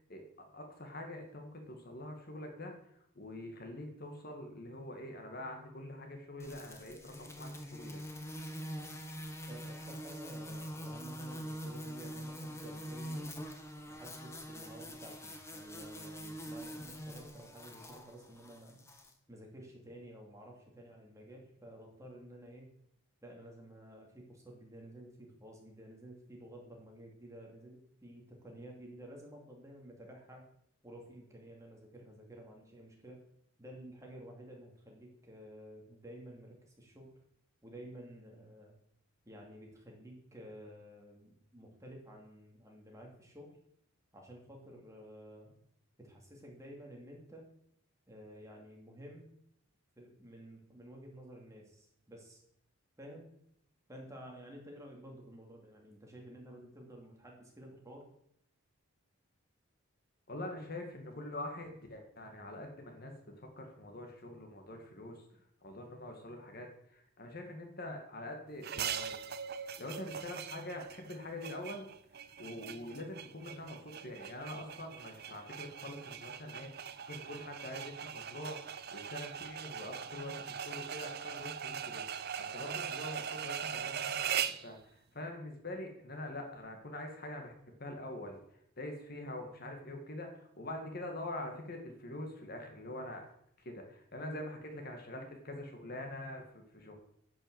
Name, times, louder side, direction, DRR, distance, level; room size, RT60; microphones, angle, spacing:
voice 1, 0.0-8.0 60.3-65.2 65.6-69.2 69.8-71.9 72.4-76.7 77.1-87.5 87.8-88.4 88.8-93.3 93.6-96.9, left 1 dB, 45° left, 3 dB, 1.8 m, -45 dB
sound 1, 6.4-19.1, equal, 15° left, 1.2 m, -44 dB
voice 2, 9.5-13.3 13.9-18.8 19.3-22.7 23.2-30.4 30.8-33.2 33.6-37.1 37.6-38.8 39.2-43.6 44.1-45.5 46.0-47.5 48.1-49.3 50.0-52.4 53.0-53.3 53.9-58.1, right 1 dB, 15° right, -1 dB, 2.7 m, -52 dB
sound 2, 68.6-84.7, right 8 dB, 45° right, 0.6 m, -41 dB
10.5 x 6.1 x 7.7 m, 0.73 s
head